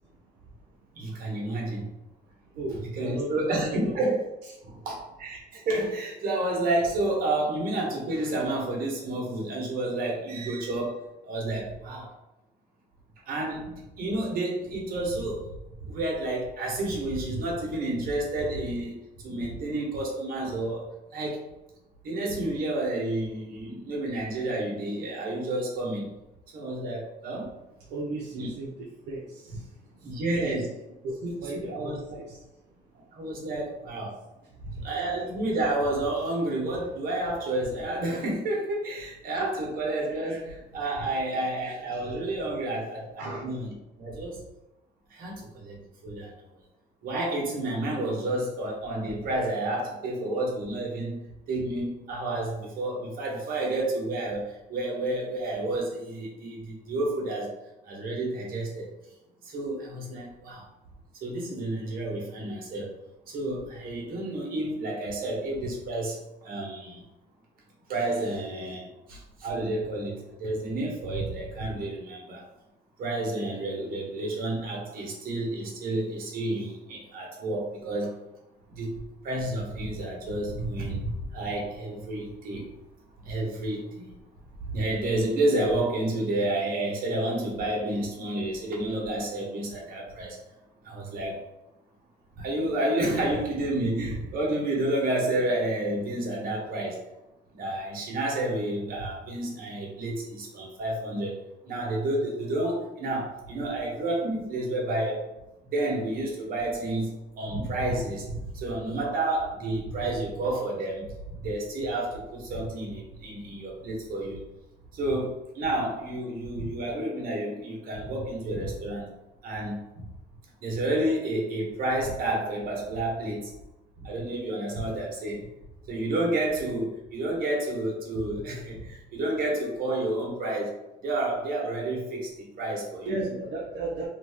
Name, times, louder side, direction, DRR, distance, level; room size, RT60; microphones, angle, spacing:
voice 1, 0.9-1.9 3.0-4.3 4.6-12.1 13.3-15.6 15.9-21.4 22.0-26.1 26.5-27.5 28.3-28.5 30.0-30.7 31.2-32.2 33.1-34.2 34.8-44.4 45.1-45.8 46.0-46.3 47.0-57.5 57.8-58.9 59.4-60.6 61.2-62.9 63.3-66.2 66.4-67.0 67.9-72.4 73.0-78.1 78.7-82.6 83.2-84.1 84.7-90.4 90.8-91.4 92.4-97.0 97.5-101.3 101.6-105.3 105.7-111.1 111.4-114.4 114.9-119.1 119.4-120.0 120.6-123.5 124.0-125.4 125.9-130.7 131.0-133.2, right 1 dB, 60° right, -2 dB, 1.2 m, -30 dB
voice 2, 2.5-3.4 3.7-3.9 27.9-30.7 31.0-32.5 34.7-34.9 43.2-43.4 133.1-134.1, right 2 dB, 85° right, -3 dB, 0.6 m, -36 dB
2.8 x 2.7 x 3.5 m, 0.93 s
cardioid pair, 110°, 17 cm